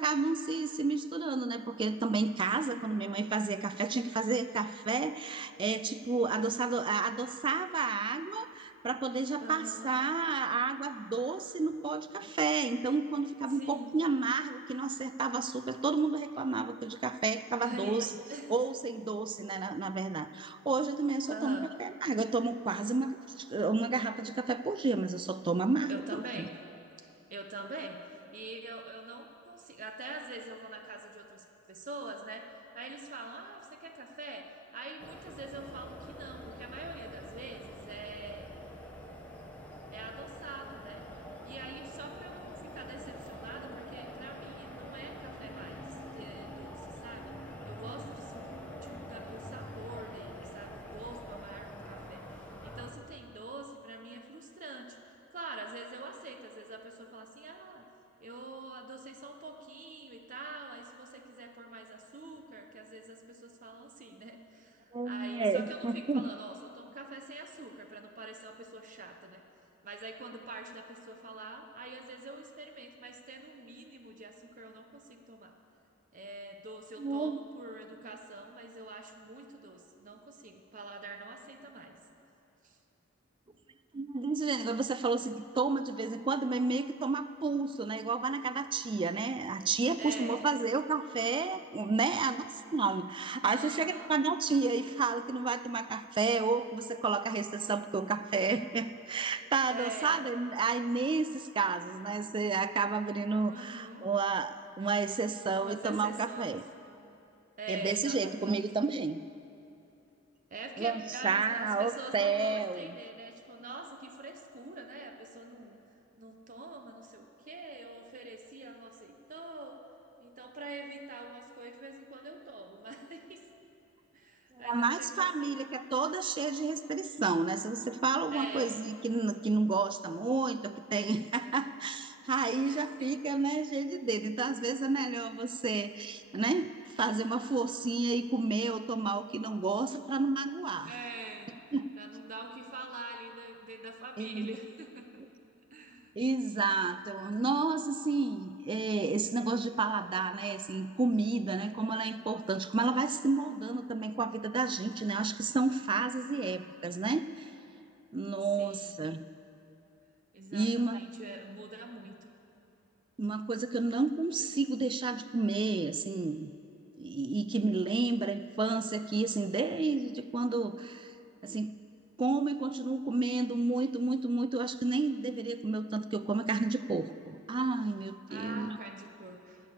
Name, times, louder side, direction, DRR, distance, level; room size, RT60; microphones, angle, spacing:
voice 1, 0.0-18.1 18.5-26.5 64.9-66.3 77.0-77.4 83.9-92.5 92.7-106.6 107.7-109.2 110.8-112.9 124.6-141.0 141.7-141.9 144.2-144.5 146.2-157.5 158.1-159.2 160.5-161.0 163.2-166.5 167.0-171.1 171.4-171.7 172.2-178.8, right 4 dB, 25° right, 13 dB, 0.3 m, -31 dB
voice 2, 9.4-9.9 13.6-13.9 17.6-18.5 21.3-21.7 25.9-26.5 27.0-32.5 32.7-38.5 39.9-41.0 41.4-45.8 46.1-47.3 47.6-48.4 48.8-52.2 52.6-55.0 55.3-57.9 58.2-69.4 69.8-75.5 76.1-81.9 82.6-82.8 83.5-83.6 90.0-90.5 93.4-94.1 99.7-100.2 103.4-104.1 105.6-106.6 107.6-108.6 110.5-115.8 116.2-119.8 120.2-123.5 124.1-125.6 128.3-128.8 132.6-133.2 140.8-141.6 142.0-145.2 145.7-146.1 156.3-156.7 158.6-159.3 160.3-162.2 178.3-179.7, right 2 dB, 40° right, 5 dB, 0.8 m, -45 dB
sound 1, 35.0-52.9, equal, 10° left, 1.2 m, -46 dB
19.0 x 6.7 x 7.3 m, 2.8 s
head